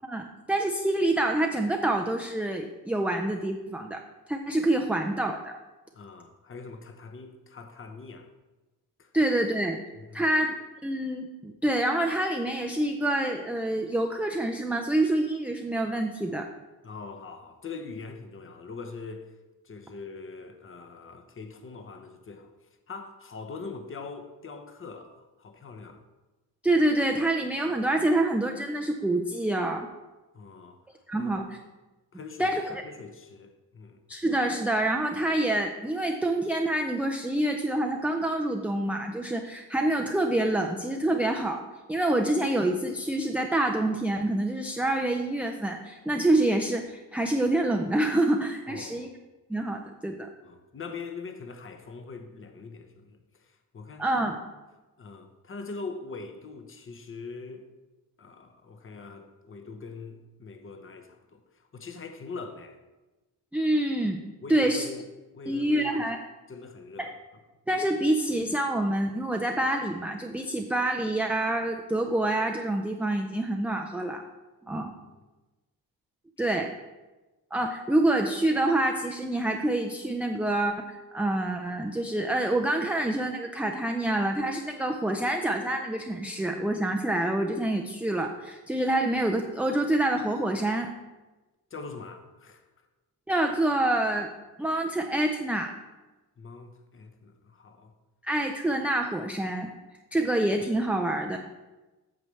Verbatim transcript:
嗯，但是西格里岛它整个岛都是有玩的地方的，它是可以环岛的。啊，还有什么卡塔米卡塔米亚？对对对，嗯它嗯对，然后它里面也是一个呃游客城市嘛，所以说英语是没有问题的。哦，好好，这个语言挺重要的。如果是就是呃可以通的话，那是最好。它好多那种雕雕刻，好漂亮。对对对，它里面有很多，而且它很多真的是古迹啊，嗯，然后喷水，但是喷水池，嗯，是的，是的，然后它也因为冬天它，你过十一月去的话，它刚刚入冬嘛，就是还没有特别冷，其实特别好。因为我之前有一次去是在大冬天，可能就是十二月一月份，那确实也是还是有点冷的，但十一哦，挺好的，对的。嗯，那边那边可能海风会凉一点，是不是？我看它，嗯，嗯，它的这个纬度其实，呃，我看一下纬度跟美国哪里差不多。我其实还挺冷的，嗯，我以对，十为我以为一月会还，真的很热。但是比起像我们，因为我在巴黎嘛，就比起巴黎呀、德国呀这种地方已经很暖和了。哦，嗯，对，哦，如果去的话，其实你还可以去那个，呃，就是呃，我刚刚看到你说的那个卡塔尼亚了，它是那个火山脚下那个城市，我想起来了，我之前也去了，就是它里面有个欧洲最大的活火山，叫做什么啊叫做 Mount Etna。？Mount Etna。好，艾特纳火山，这个也挺好玩儿的。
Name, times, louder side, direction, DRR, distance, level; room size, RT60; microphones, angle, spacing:
voice 1, 0.0-4.0 4.3-5.6 9.1-9.8 10.1-10.6 10.8-16.5 26.6-29.9 31.1-31.6 32.4-32.8 34.1-41.6 41.9-49.1 49.5-50.3 54.0-54.4 63.5-64.9 65.5-66.2 67.0-67.1 67.7-74.2 74.7-74.9 76.4-76.7 77.5-90.9 93.3-94.3 94.6-95.7 98.2-99.7 100.1-101.4, right 1 dB, 5° right, 2 dB, 0.4 m, -27 dB
voice 2, 5.9-8.3 9.0-9.1 10.0-10.3 16.8-19.3 19.6-22.5 22.9-26.0 30.3-30.8 31.1-31.5 32.1-32.6 32.8-34.0 48.7-49.1 50.4-54.3 55.0-57.7 58.2-62.8 64.4-65.1 65.3-66.1 66.5-67.2 74.7-75.3 76.4-76.5 91.7-92.6 96.4-97.9, left 4 dB, 30° left, 7 dB, 0.8 m, -42 dB
8.6 x 6.6 x 3.2 m, 1.1 s
cardioid pair, 105°, 40 cm